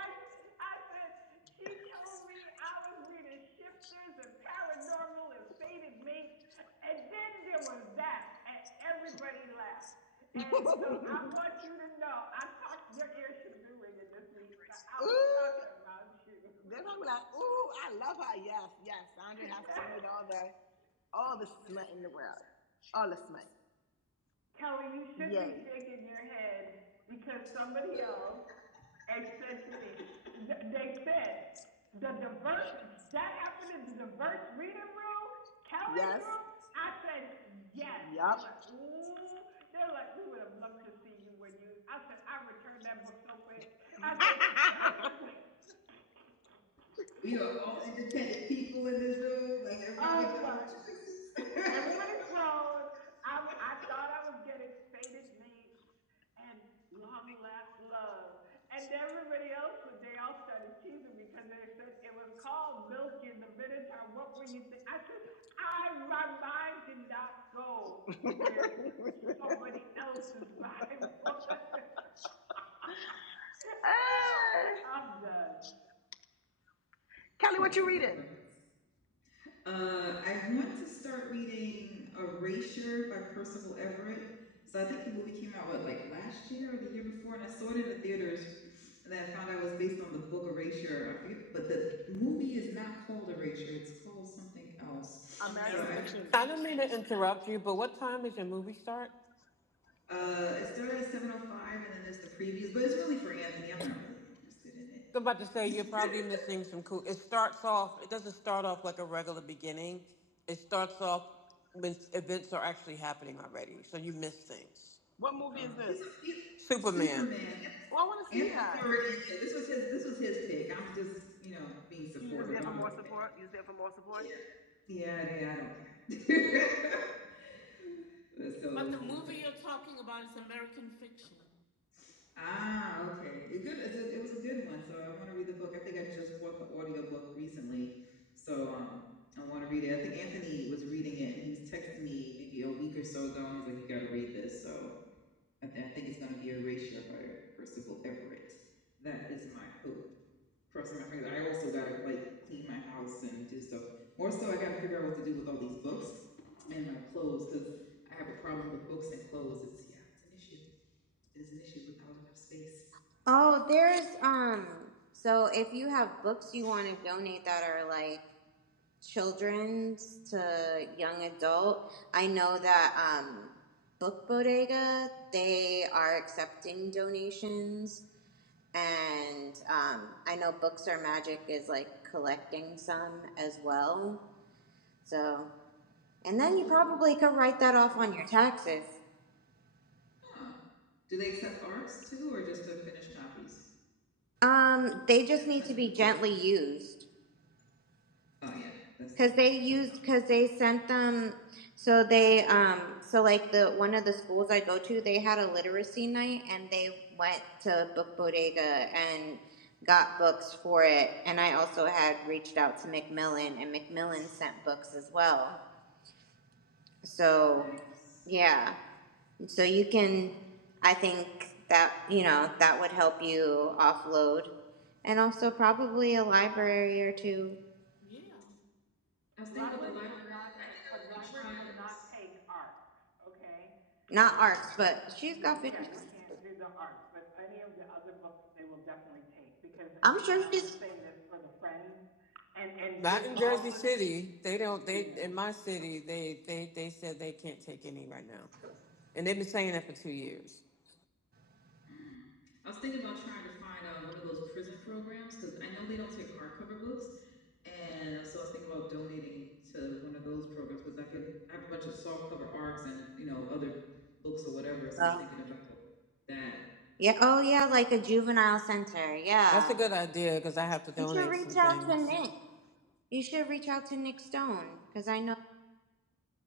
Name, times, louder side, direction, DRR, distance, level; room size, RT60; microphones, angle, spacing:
voice 1, 0.0-9.9 10.3-17.1 19.3-20.0 24.5-26.7 27.1-28.4 29.1-29.9 30.3-31.4 31.9-35.3 35.6-36.5 36.7-44.4 44.7-45.3 45.6-47.3 50.0-50.7 51.7-55.7 56.4-56.6 56.9-65.2 65.6-68.0 68.4-68.7 69.4-71.8 72.5-72.6 73.1-73.2 73.6-75.7 229.5-232.7 233.2-233.7 234.3-234.6 235.4-242.0 242.5-243.8 244.8-245.2, right 3 dB, 75° right, 3 dB, 3.2 m, -42 dB
voice 2, 10.3-11.4 15.0-15.6 16.6-20.5 21.1-22.4 22.9-23.4 25.2-25.6 35.9-36.2 38.0-38.4 43.6-45.1 47.0-47.1 68.1-70.0 71.0-71.1 72.2-72.3 72.9-73.6 73.8-74.8 77.1-78.2 95.4-95.9 96.1-96.3 115.2-116.0 117.9-118.8 122.2-124.3, left 5 dB, 70° left, 12 dB, 1.1 m, -34 dB
voice 3, 47.2-50.6 50.9-52.0 77.6-77.7 79.3-84.2 84.7-95.5 95.7-96.0 100.1-105.0 106.0-106.1 115.5-116.4 117.0-117.7 118.3-118.4 118.7-121.1 121.4-122.9 124.1-124.4 124.9-127.0 127.3-129.2 132.0-137.9 138.4-139.0 139.4-144.9 145.7-148.6 149.0-150.0 150.7-153.8 154.2-156.1 156.4-157.8 158.1-160.6 161.3-162.8 166.6-166.8 186.4-186.7 190.2-190.5 191.1-193.6 195.6-196.1 198.4-199.1 214.1-214.3 217.6-217.8 229.4-231.7 234.2-234.3 251.9-252.3 252.6-257.3 257.6-263.7 264.2-265.8 266.3-266.6, left 2 dB, 55° left, -1 dB, 2.9 m, -40 dB
voice 4, 95.4-97.0 128.8-131.5 187.9-188.1 228.0-228.6 240.1-240.3, left 3 dB, 90° left, 4 dB, 2.7 m, -45 dB
voice 5, 96.3-99.1 105.1-110.0 110.5-111.2 111.7-115.0 116.6-117.2 243.0-248.5 249.1-250.6 269.5-271.9, left 2 dB, 15° left, 11 dB, 0.9 m, -36 dB
voice 6, 163.3-164.9 165.2-168.2 169.0-170.0 170.3-171.8 172.1-173.5 174.0-178.0 178.7-181.9 182.1-184.2 185.1-185.5 186.2-188.8 194.4-196.9 199.2-209.4 209.8-215.6 217.0-217.7 218.3-218.8 219.4-220.3 220.8-221.3 221.7-224.4 225.0-227.6 234.1-235.7 240.0-240.6 248.6-248.7 257.8-257.9 265.0-265.2 267.0-269.7 271.1-272.3 273.1-275.3, right 4 dB, 45° right, 9 dB, 1.3 m, -28 dB
28.0 x 24.5 x 6.9 m, 1.1 s
head